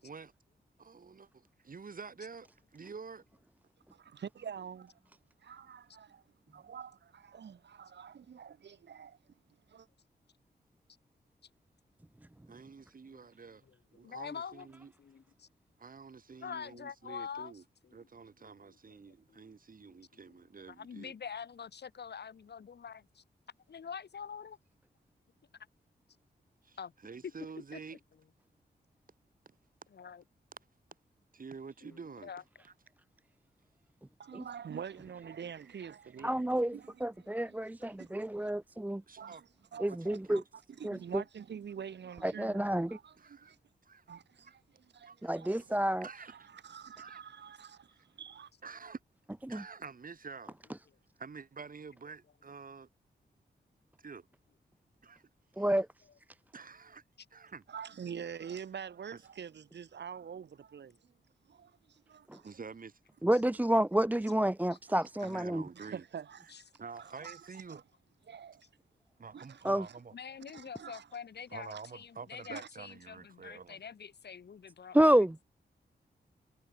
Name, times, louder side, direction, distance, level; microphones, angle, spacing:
voice 1, 0.0-0.3 0.8-2.5 2.7-3.2 12.5-13.6 13.9-14.9 15.8-17.6 17.9-21.1 26.6-28.0 29.5-29.6 31.3-32.3 32.6-32.7 39.1-39.4 39.9-40.0 40.3-40.4 43.2-43.5 43.8-44.0 44.4-44.5 45.0-45.3 46.0-46.3 47.0-47.2 48.6-49.0 49.5-50.6 51.2-52.9 54.0-54.3 55.0-55.3 55.6-55.7 56.5-57.0 57.3-57.6 59.1-59.2 62.4-63.0 65.2-66.0 66.8-67.8 69.2-70.1 71.5-73.8, right 5 dB, 50° right, 5.8 m, -48 dB
voice 2, 3.9-5.0 5.4-9.2 9.7-9.9 34.2-37.6 38.0-38.5 39.2-43.6 44.1-45.6 46.3-48.5 57.7-61.1 61.4-62.5 64.9-65.3 65.8-66.5 67.0-67.8 68.2-68.7 69.3-70.0 70.5-71.1 71.7-71.8 72.4-72.7, right 7 dB, 75° right, 2.7 m, -47 dB
voice 3, 13.7-14.7 15.0-15.5 16.4-18.1 18.4-19.5 19.8-20.0 20.3-20.4 20.7-23.2 23.7-24.6 26.8-26.9 27.2-27.3 27.7-28.0 29.9-30.2 31.8-32.4 63.3-63.4 66.5-66.6 70.1-75.4, left 7 dB, 70° left, 3.9 m, -46 dB
voice 4, 36.2-39.0 39.8-40.4 40.8-41.2 42.2-43.0 45.2-46.1 49.4-49.6 55.6-55.9 62.3-62.4 63.2-65.6 69.6-69.8 74.9-75.4, right 1 dB, 10° right, 0.7 m, -29 dB
cardioid pair, 85°, 18 cm